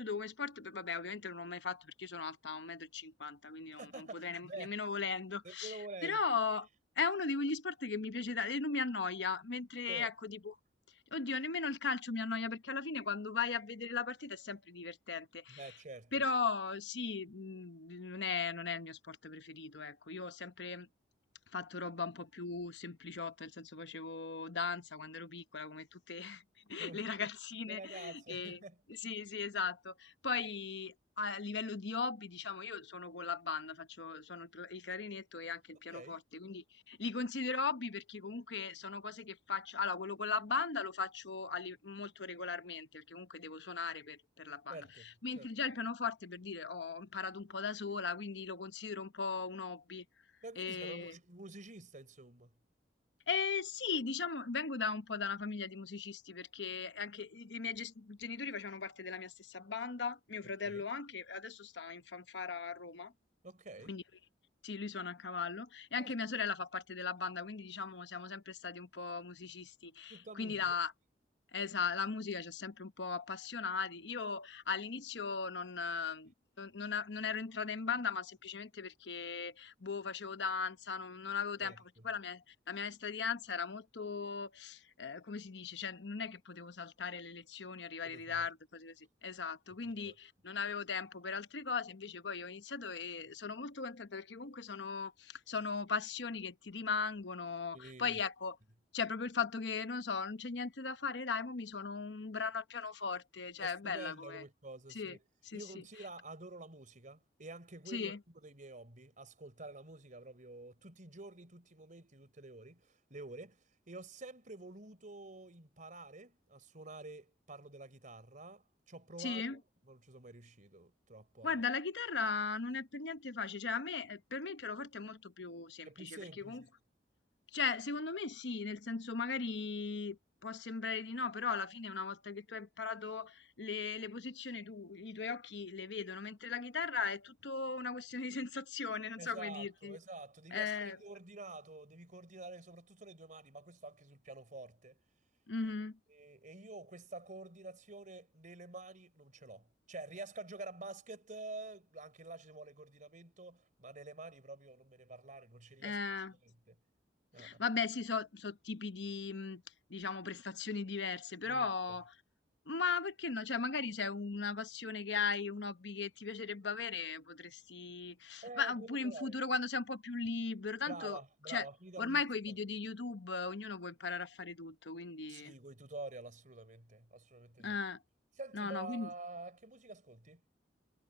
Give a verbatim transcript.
come sport, poi vabbè, ovviamente non l'ho mai fatto perché io sono alta un metro e cinquanta, quindi non, non potrei ne- nemmeno volendo. Nemmeno volendo. Però è uno di quegli sport che mi piace da- e non mi annoia, mentre Sì. ecco tipo, oddio, nemmeno il calcio mi annoia perché alla fine quando vai a vedere la partita è sempre divertente. Beh, certo. Però sì, mh, non è, non è il mio sport preferito, ecco, io ho sempre fatto roba un po' più sempliciotta, nel senso facevo danza quando ero piccola, come tutte le Come le ragazzine. ragazze. E, sì, sì, esatto. Poi a livello di hobby, diciamo, io sono con la banda, faccio, suono il, pla- il clarinetto e anche il Ok. pianoforte, quindi li considero hobby perché comunque sono cose che faccio. Allora, quello con la banda lo faccio a li- molto regolarmente perché comunque devo suonare per, per la banda. Certo, Mentre già certo. il pianoforte, per dire, ho imparato un po' da sola, quindi lo considero un po' un hobby. Beh, quindi sei una E... mus- musicista, insomma. Eh, sì, diciamo, vengo da un po' da una famiglia di musicisti perché anche i, i miei ges- genitori facevano parte della mia stessa banda, mio Ok. fratello anche, adesso sta in fanfara a Roma, Ok. quindi sì, lui suona a cavallo e anche mia Caspita. sorella fa parte della banda, quindi diciamo siamo sempre stati un po' musicisti, Tutta quindi musica. la, esa- la musica ci ha sempre un po' appassionati. Io all'inizio non, eh, non- non a- non ero entrata in banda, ma semplicemente perché boh, facevo danza, non, non avevo tempo, perché Certo. poi la mia, la mia maestra di danza era molto, eh, come si dice, cioè non è che potevo saltare le lezioni, arrivare in Esatto. ritardo, cose così. Esatto, quindi Esatto. non avevo tempo per altre cose, invece poi ho iniziato e sono molto contenta perché comunque sono, sono passioni che ti rimangono. Poi Sì. ecco, c'è proprio il fatto che, non so, non c'è niente da fare, dai, mo mi suono un brano al pianoforte, È cioè è bella stupenda come... come cosa, sì. Sì, sì, Io sì, considero, adoro la musica e anche quello è sì, uno dei miei hobby, ascoltare la musica proprio tutti i giorni, tutti i momenti, tutte le ore, le ore. E ho sempre voluto imparare a suonare, parlo della chitarra, ci ho sì. provato, ma non ci sono mai riuscito, troppo a... Guarda, la chitarra non è per niente facile, cioè a me, eh, per me il pianoforte è molto più È più semplice, perché semplice. comunque, cioè secondo me sì, nel senso magari può sembrare di no, però alla fine una volta che tu hai imparato le, le posizioni, tu, i tuoi occhi le vedono, mentre la chitarra è tutto una questione di sensazione, non so come Esatto, dirti. esatto, devi essere Eh, coordinato, devi coordinare soprattutto le due mani, ma questo anche sul pianoforte. E, mhm. e- e io questa coordinazione nelle mani non ce l'ho. Cioè, riesco a giocare a basket, eh, anche là ci vuole coordinamento, ma nelle mani proprio non me ne parlare, non ci riesco Eh, assolutamente. Eh, eh, Vabbè, sì, so, so tipi di, mh, diciamo, prestazioni diverse, esatto. però, ma perché no? Cioè, magari c'è una passione che hai, un hobby che ti piacerebbe avere, potresti, Eh, ma devo pure in provare. futuro quando sei un po' più libero, tanto, Brava, cioè, brava, finita ormai con i l'università. video di YouTube eh, ognuno può imparare a fare tutto, quindi, Sì, con i tutorial, assolutamente, assolutamente sì. eh, Senti, no, no, quindi... ma che musica ascolti?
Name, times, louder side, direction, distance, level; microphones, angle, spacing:
voice 1, 0.0-6.7 7.0-10.6 11.1-15.7 16.1-20.9 21.5-26.4 26.7-28.6 29.0-50.0 50.6-51.1 53.3-63.1 63.9-64.0 64.6-70.9 71.5-76.3 76.6-98.6 98.9-104.4 104.9-105.2 105.4-105.8 107.9-108.2 119.2-119.6 121.4-126.6 127.5-140.0 140.5-141.0 145.5-146.0 155.8-156.3 157.4-159.6 159.9-162.1 162.7-171.2 171.5-171.7 172.0-175.5 177.6-178.0 178.5-179.1, left 5 dB, 75° left, 1.0 m, -38 dB
voice 2, 3.7-4.7 5.4-6.2 9.9-10.1 15.5-16.1 26.8-27.3 27.7-28.8 35.7-36.2 44.7-45.5 50.4-52.5 60.6-60.8 63.4-64.0 65.9-66.1 70.1-70.8 81.6-82.0 88.0-88.5 89.8-90.2 97.7-98.2 103.6-105.2 105.5-113.6 113.9-121.6 125.9-126.7 139.2-145.0 145.6-145.7 146.1-156.0 156.7-156.8 157.3-157.6 161.4-162.0 168.4-169.4 170.9-172.2 175.3-177.8 178.4-180.4, right 2 dB, 45° right, 4.0 m, -49 dB
head